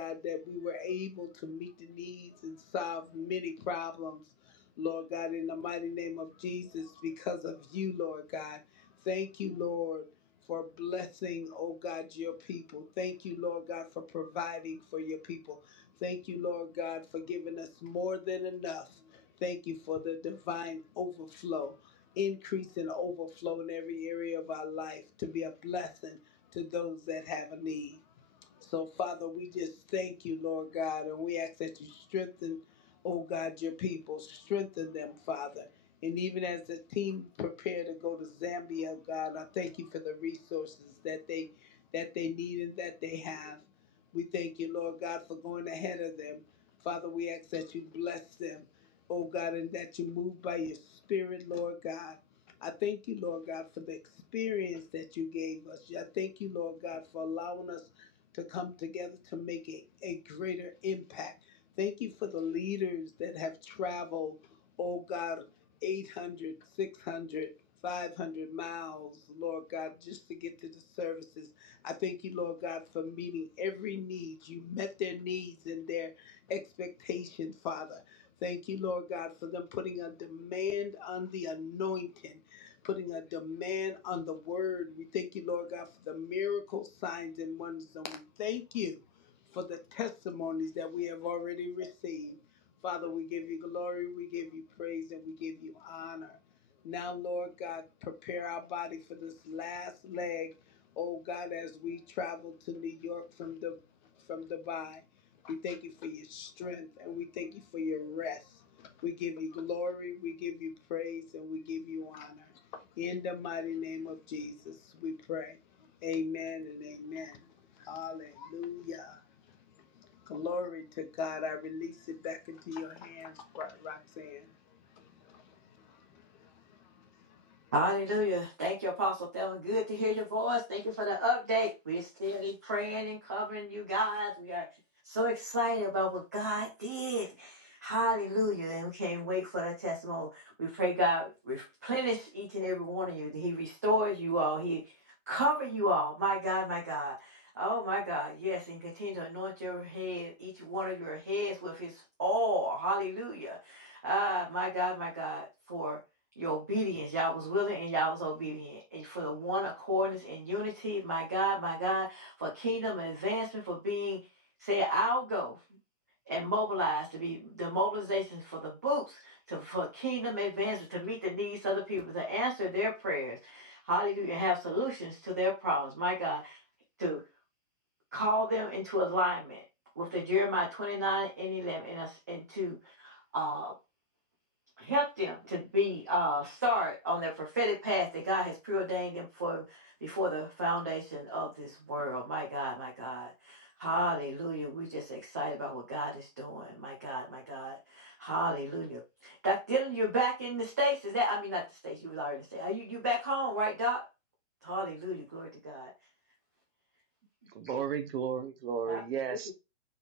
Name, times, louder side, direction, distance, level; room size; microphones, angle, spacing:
voice 1, 0.0-10.0 10.5-26.2 26.5-28.0 28.5-32.6 33.0-35.7 36.0-43.6 44.1-46.4 46.8-48.7 49.1-52.2 52.6-54.0 54.3-58.1 58.3-61.3 61.8-65.5 65.8-67.5 67.8-89.0 89.5-92.4 92.8-96.4 96.8-100.5 101.0-103.8 104.2-105.0 105.4-117.5 117.8-119.6 119.9-124.6 124.9-127.6, left 6 dB, 35° left, 0.8 m, -37 dB
voice 2, 127.7-134.7 135.0-144.8 145.3-156.0 156.4-164.2 164.6-165.6 166.3-176.6 177.0-177.2 178.1-179.6 180.0-183.7 184.8-204.0 204.6-205.9 207.6-207.7 208.8-209.0 209.4-209.5, equal, 15° right, 0.3 m, -32 dB
voice 3, 207.5-209.5, right 7 dB, 50° right, 0.7 m, -34 dB
4.6 x 2.9 x 3.3 m
hypercardioid pair, 145°, 39 cm